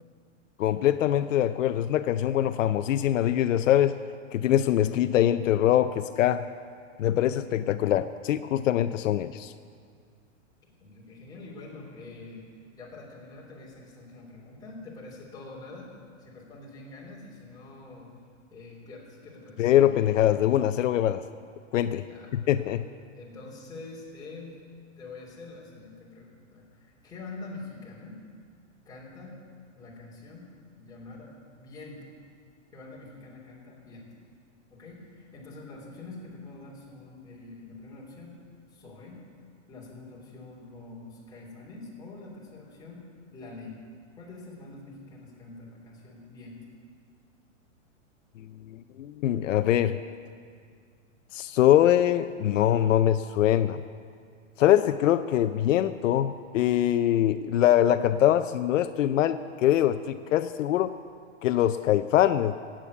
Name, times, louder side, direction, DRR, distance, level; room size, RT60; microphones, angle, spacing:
voice 1, 0.6-4.0 4.3-6.5 7.0-9.5 19.6-21.2 21.7-22.0 22.3-22.9 48.4-50.0 51.3-53.8 54.6-60.9 61.4-62.6, left 11 dB, 75° left, 11 dB, 0.6 m, -23 dB
voice 2, 10.8-12.5 12.8-18.1 18.5-19.7 22.0-22.7 23.1-24.6 25.0-28.2 28.9-29.4 29.8-30.5 30.8-32.1 32.7-34.1 34.7-38.4 38.7-39.3 39.7-43.8 44.2-46.6, left 3 dB, 10° left, -5 dB, 3.4 m, -45 dB
15.0 x 8.9 x 8.4 m, 2.1 s
hypercardioid pair, 155°, 38 cm